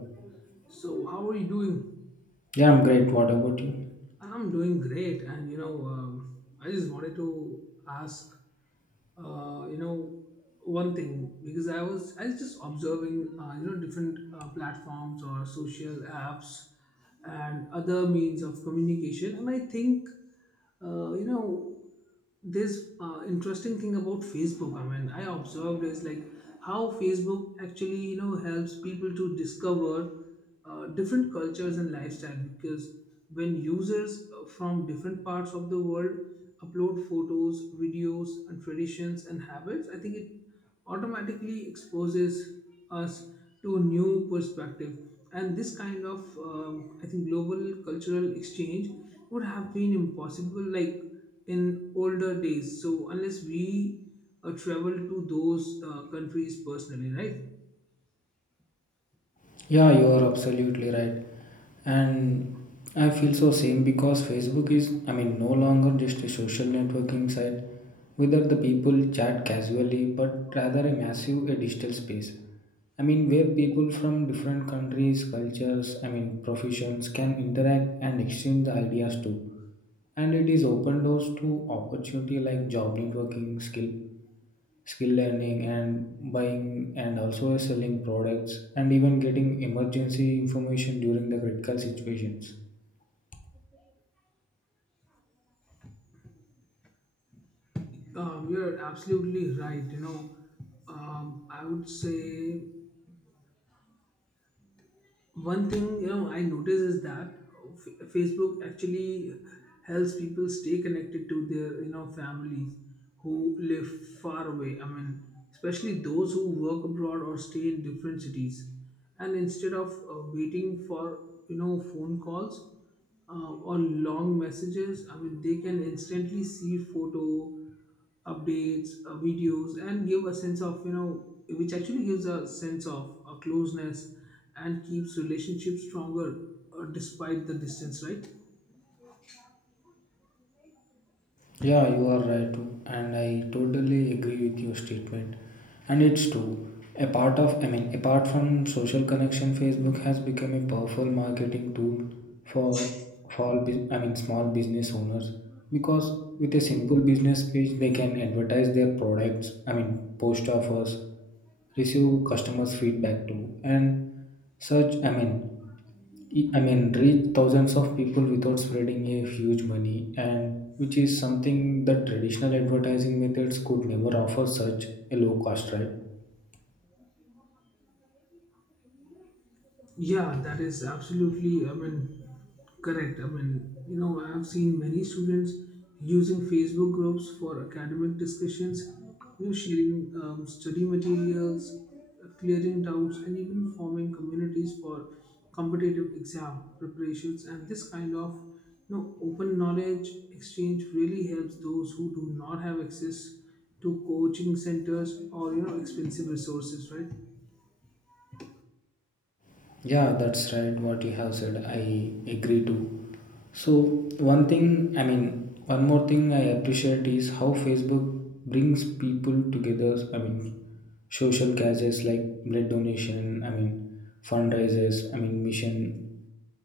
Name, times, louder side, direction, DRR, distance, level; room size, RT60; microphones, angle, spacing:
voice 1, 0.2-1.9 4.2-6.3 6.6-7.6 7.9-8.2 9.2-10.1 10.6-16.6 17.2-20.0 20.8-21.8 22.4-30.1 30.6-32.9 33.3-36.2 36.6-40.3 40.9-42.5 42.9-43.2 43.6-45.0 45.3-51.0 51.5-53.9 54.4-57.4 95.8-95.9 97.7-97.9 98.1-100.3 100.9-102.7 105.4-112.7 113.2-115.2 115.6-118.6 119.2-121.2 121.5-122.6 123.3-127.5 128.3-136.4 136.7-138.2 139.0-139.5 141.6-141.7 152.7-153.0 155.5-155.6 163.7-163.8 165.9-166.4 179.0-179.3 180.0-182.4 182.8-185.6 186.0-195.0 195.5-198.4 198.9-203.3 203.8-207.1 208.1-208.5, left 1 dB, ahead, 3 dB, 0.4 m, -32 dB
voice 2, 2.5-3.8 59.6-61.1 61.8-62.4 62.9-67.5 68.2-72.3 73.0-79.4 80.2-83.9 84.9-92.5 141.6-145.3 145.8-146.6 146.9-152.0 152.5-152.9 153.3-155.3 155.7-156.1 156.4-161.0 161.8-163.9 164.6-165.4 166.3-170.5 170.8-174.7 175.1-175.9 209.8-212.9 213.5-213.9 214.2-215.3 215.7-218.1 218.4-220.4 221.1-223.7 224.2-225.9, left 1 dB, 20° left, 4 dB, 0.9 m, -25 dB
7.9 x 3.3 x 3.9 m, 0.88 s
wide cardioid pair, 60°, 43 cm